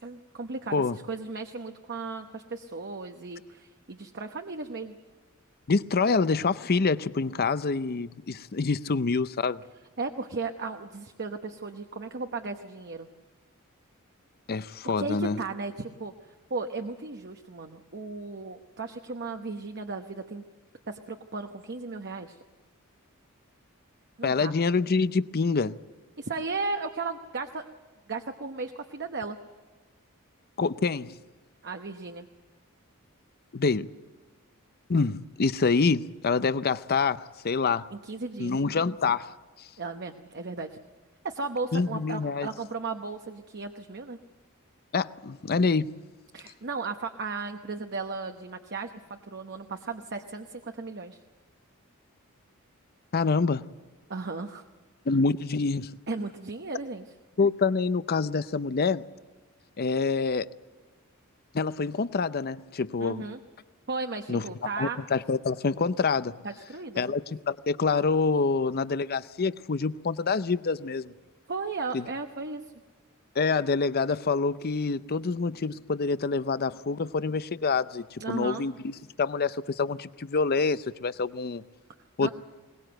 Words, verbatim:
É complicado. Pô. Essas coisas mexem muito com, a, com as pessoas e, e destrói famílias mesmo. Destrói, ela deixou a filha, tipo, em casa e, e, e sumiu, sabe? É, porque a, o desespero da pessoa de como é que eu vou pagar esse dinheiro? É foda, porque aí que né? Tá, né? Tipo, pô, é muito injusto, mano. O, tu acha que uma Virgínia da vida tem, tá se preocupando com quinze mil reais? Não ela tá. É dinheiro de, de pinga. Isso aí é o que ela gasta, gasta por mês com a filha dela. Com quem? A Virgínia. Baby. Hum, isso aí, ela deve gastar, sei lá, em quinze dias. Num jantar. Ela mesmo, é verdade. É só a bolsa, uma, ela, ela comprou uma bolsa de quinhentos mil, né? É, olha aí. Não, a, a empresa dela de maquiagem faturou no ano passado setecentos e cinquenta milhões. Caramba. Aham. Uhum. É muito dinheiro. É muito dinheiro, gente. Voltando aí no caso dessa mulher, é... ela foi encontrada, né? Tipo... Uhum. Foi, mas tipo, no tá... ela foi encontrada. Tá destruída. Ela, tipo, ela declarou na delegacia que fugiu por conta das dívidas mesmo. Foi, é, que... é, foi isso. É, a delegada falou que todos os motivos que poderia ter levado à fuga foram investigados. E, tipo, uhum. não houve indício de que a mulher sofresse algum tipo de violência, ou tivesse algum outro,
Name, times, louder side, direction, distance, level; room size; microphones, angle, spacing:
voice 1, 0.0-5.0 10.0-13.1 15.0-16.1 16.5-20.4 20.9-22.4 24.2-24.5 26.2-27.6 28.1-29.4 31.6-32.3 37.9-38.6 39.8-40.8 41.2-44.2 46.3-51.2 54.1-54.6 56.1-57.0 63.0-63.4 63.9-65.0 66.4-67.1 71.5-72.7 78.2-78.6 82.2-82.3, right 3 dB, 50° right, 0.9 m, -35 dB
voice 2, 5.7-9.6 14.5-15.4 24.2-25.8 30.6-31.2 33.5-33.9 34.9-37.9 38.4-39.7 41.7-42.5 44.9-45.9 53.1-53.6 55.1-56.0 57.4-59.0 59.8-60.5 61.5-63.2 64.3-64.4 64.8-66.4 67.0-71.1 71.9-72.1 73.4-78.9 79.2-81.6 82.2-82.3, left 4 dB, 45° left, 0.6 m, -26 dB
22.0 x 20.0 x 7.8 m
head